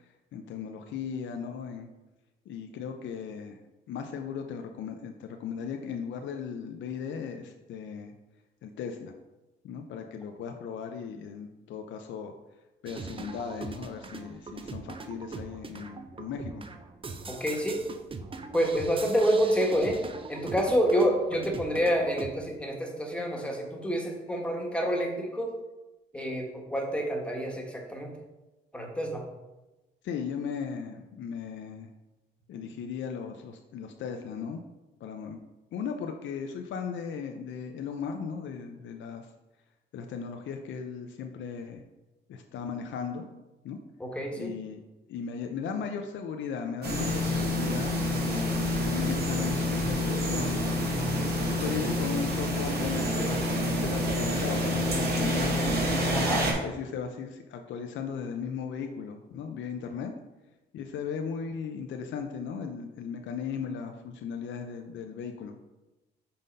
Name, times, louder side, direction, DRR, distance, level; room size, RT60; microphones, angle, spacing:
voice 1, 0.3-1.9 2.5-3.6 3.9-8.1 8.6-9.1 9.6-12.3 12.8-16.7 30.0-31.9 32.5-34.6 35.0-35.4 35.7-39.3 39.9-41.8 42.3-43.3 43.6-43.8 44.3-44.8 45.1-50.8 51.5-55.6 55.9-56.1 56.6-60.1 60.7-65.6, left 6 dB, 70° left, 4 dB, 0.6 m, -37 dB
sound 1, 12.9-22.3, right 4 dB, 25° right, 0.6 m, -41 dB
voice 2, 17.3-17.8 18.5-20.0 20.3-25.5 26.1-28.1 28.7-29.2 44.0-44.5 56.1-56.5, equal, 5° left, 1 dB, 1.4 m, -28 dB
sound 2, 46.8-56.5, left 1 dB, 55° right, 2.0 m, -28 dB
5.7 x 3.9 x 5.3 m, 1.1 s
cardioid pair, 90°, 20 cm